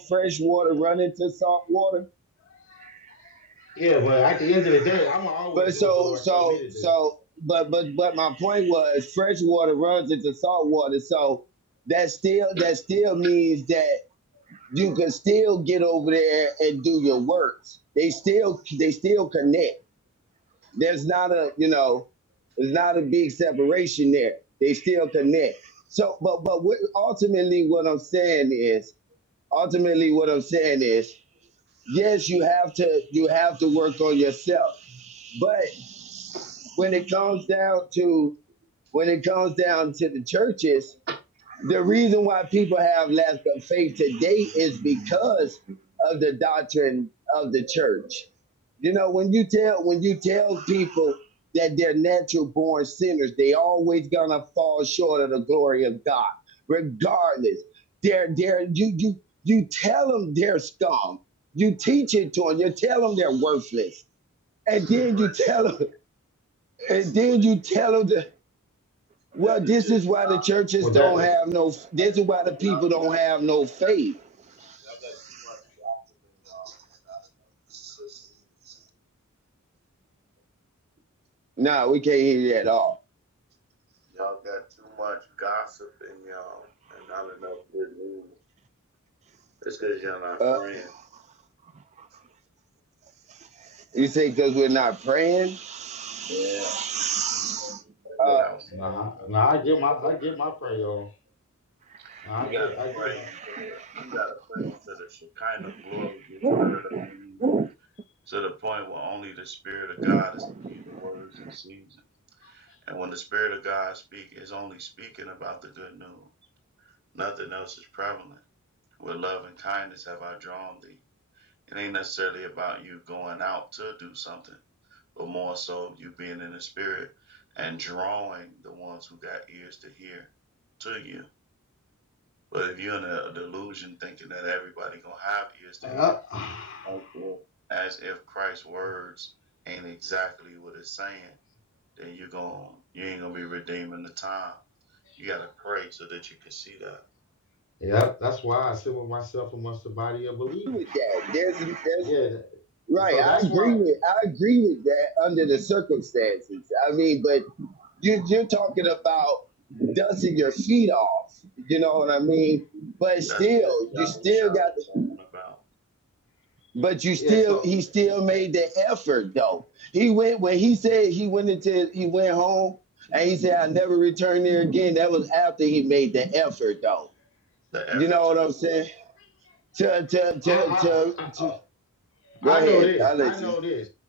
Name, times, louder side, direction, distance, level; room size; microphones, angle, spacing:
voice 1, 0.0-2.1 2.8-3.0 4.9-5.0 5.6-7.1 7.4-11.4 11.9-14.0 14.7-19.7 20.7-22.0 22.6-25.5 25.9-28.8 29.5-31.1 31.9-36.4 36.8-38.3 38.9-40.9 41.6-45.6 46.0-48.2 48.8-51.2 51.5-56.3 56.7-57.7 58.0-59.2 59.4-61.2 61.5-64.0 64.7-65.9 66.8-68.2 69.3-74.1 74.6-74.8 81.6-82.9 90.4-90.6 93.9-97.8 98.2-98.5 102.1-102.3 103.5-104.2 104.6-104.7 106.0-106.1 106.4-107.1 107.4-107.7 110.0-110.2 110.9-111.0 150.7-152.1 152.9-157.7 158.0-159.4 159.7-161.2 161.7-164.7 164.9-165.2 166.7-172.7 173.1-177.1 177.9-178.9 179.7-181.5 182.4-183.5, right 4 dB, 30° right, 0.4 m, -22 dB
voice 2, 3.7-6.9 70.8-71.3 98.7-101.1 102.2-103.2 135.8-136.9 147.8-150.7 152.0-152.4 153.1-153.8 167.2-167.6 180.4-181.6 182.2-183.9, left 3 dB, 65° left, 2.0 m, -25 dB
voice 3, 64.8-65.5 67.0-67.9 69.4-69.9 70.2-70.4 72.0-72.2 72.6-73.2 73.5-73.9 74.8-75.1 75.4-76.0 76.5-76.8 77.1-77.2 77.7-78.9 84.1-88.3 89.6-90.9 96.3-96.8 97.3-97.7 98.0-99.4 99.7-100.1 100.4-100.9 102.0-107.4 108.3-112.0 112.5-116.3 117.1-118.4 119.0-120.9 121.7-124.6 124.9-130.3 130.8-131.3 132.5-136.0 136.8-137.4 137.7-139.3 139.7-141.3 142.0-144.6 145.2-147.0 163.3-165.6 177.7-178.8, right 3 dB, 50° right, 1.6 m, -34 dB
8.1 x 5.8 x 2.6 m
head